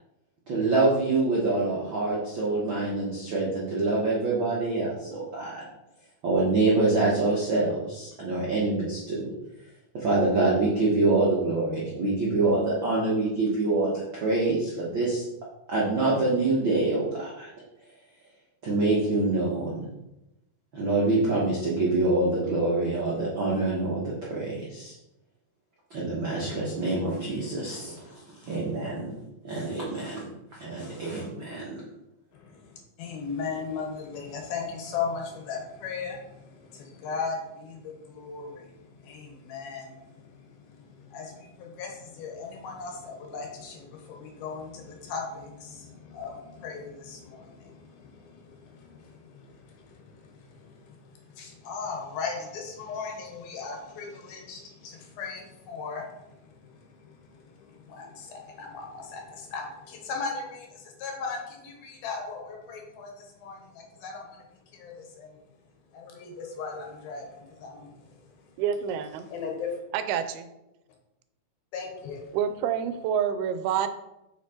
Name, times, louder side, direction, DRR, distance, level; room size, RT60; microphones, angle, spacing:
voice 1, 0.5-5.6 6.2-9.3 9.9-15.2 15.7-17.5 18.6-19.8 20.7-24.9 25.9-29.1 29.4-30.2 30.6-31.8, right 2 dB, 70° right, -5 dB, 1.1 m, -26 dB
voice 2, 32.3-65.4 65.9-68.2 69.3-69.8 71.7-72.3, left 5 dB, 75° left, 1 dB, 3.0 m, -38 dB
voice 3, 68.6-69.3 69.9-70.5 72.3-73.9, right 8 dB, 85° right, 10 dB, 2.5 m, -27 dB
6.7 x 5.8 x 4.4 m, 0.92 s
omnidirectional pair, 4.4 m